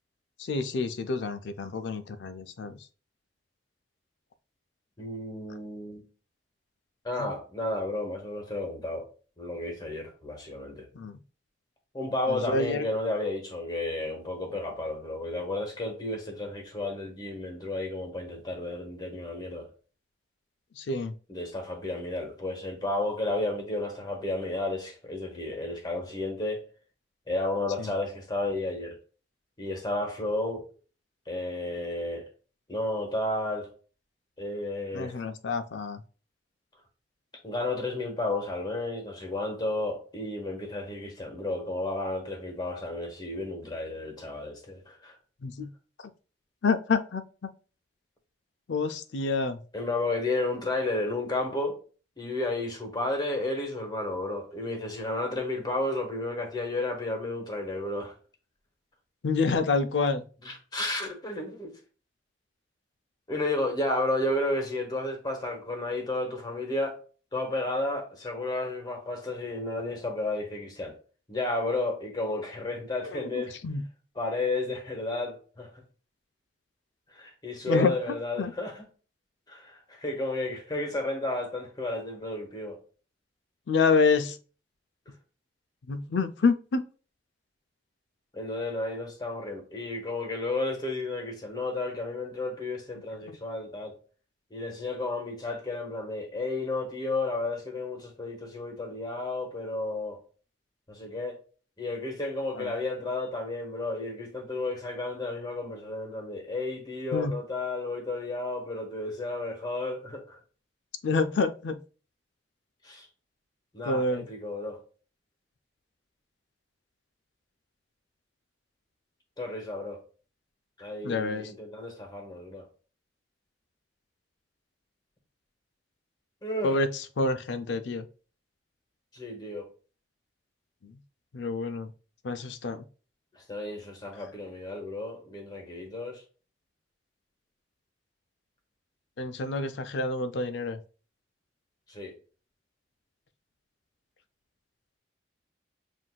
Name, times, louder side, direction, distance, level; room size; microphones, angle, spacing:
voice 1, 0.4-2.8 7.2-7.3 10.9-11.2 12.3-12.9 20.8-21.1 27.8-27.9 34.9-36.0 45.4-45.7 46.6-47.2 48.7-49.6 59.2-60.3 73.1-73.9 77.7-78.0 78.4-78.5 83.7-84.4 85.9-86.8 93.3-93.4 102.5-102.7 107.1-107.3 111.0-111.8 113.8-114.3 121.0-121.5 126.6-128.1 130.8-131.0 131.3-131.9 132.2-132.8 139.2-140.8, left 3 dB, 75° left, 0.4 m, -28 dB
voice 2, 5.0-6.0 7.0-9.1 9.4-10.9 11.9-19.7 21.3-26.6 27.3-29.0 29.6-30.6 31.3-32.2 32.7-33.7 34.4-35.2 37.4-45.2 49.7-51.8 52.2-58.1 60.4-61.7 63.3-67.0 67.3-71.0 71.3-73.5 74.2-75.7 77.1-78.9 79.5-82.8 88.3-93.9 94.5-100.2 100.9-101.4 101.8-110.4 112.8-113.1 113.7-114.8 119.4-120.0 120.8-122.7 126.4-126.8 129.1-129.7 133.3-136.2 141.9-142.1, left 2 dB, 25° left, 1.0 m, -32 dB
7.4 x 2.6 x 2.3 m
head